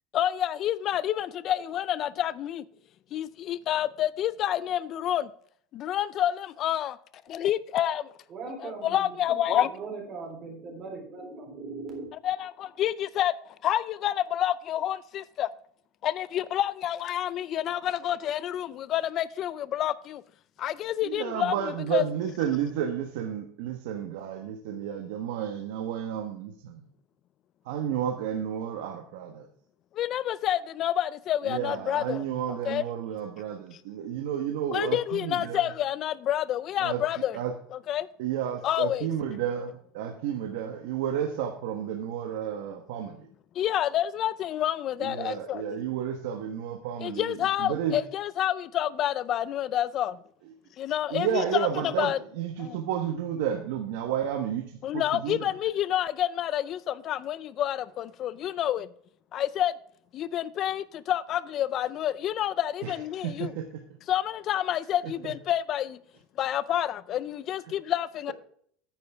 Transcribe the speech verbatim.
Oh yeah, he's mad. Even today he went and attacked me. He's he, uh, the, this guy named Duron. Duron told him, uh, delete um, uh, blog me away. And then Uncle Gigi said, how you gonna block your own sister? And if you block Nyawayami, you're not gonna go to any room. We're gonna make sure we block you. I guess he didn't yeah, block but, me because. But listen, listen, listen, listen, guy, listen, yeah, Jamai, Nyawayam, listen. Anyuak and Noor are brothers. We never said, nobody said we are yeah, not brothers. Anyuak okay? and Noor, we are brothers. You know, you know. When did we not say we are not brothers? We are brothers, okay? Yeah, always. Akimida, you were raised up from the Noor uh, family. Yeah, there's nothing wrong with that, yeah, actually. Yeah, you were raised up in Noor family. It's just how, it, it's just how we talk bad about Noor, that's all. You know, if yeah, you're talking yeah, about... You should supposed to do that. Look, Nyawayami, you should... No, even me, you know, I get mad at you sometimes when you go out of control. You know it. I said, you've been paid to talk ugly about Noor. You know that, even me, you... So many times I said you've been paid by by Aparak, and you just keep laughing at...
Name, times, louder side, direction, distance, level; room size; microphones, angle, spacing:
voice 1, 0.1-2.6 3.1-5.3 5.7-7.0 7.3-8.1 8.6-9.7 12.2-13.3 13.6-15.5 16.0-20.2 20.6-22.0 29.9-32.8 33.7-33.8 34.7-37.4 37.7-38.1 38.6-39.1 43.5-45.8 47.0-50.2 50.8-52.2 52.6-52.8 54.8-58.9 59.3-59.7 60.1-63.5 64.1-66.0 66.4-68.3, left 11 dB, 35° left, 0.4 m, -28 dB
voice 2, 8.3-12.1, right 4 dB, 30° right, 3.6 m, -39 dB
voice 3, 21.0-26.9 27.7-29.5 31.5-35.6 36.8-37.0 37.3-37.5 38.2-43.3 45.0-48.0 51.1-52.1 52.4-54.6 54.9-55.5 62.8-62.9 63.2-63.6, right 9 dB, 70° right, 1.1 m, -31 dB
9.5 x 8.9 x 3.5 m
cardioid pair, 170°, 0 cm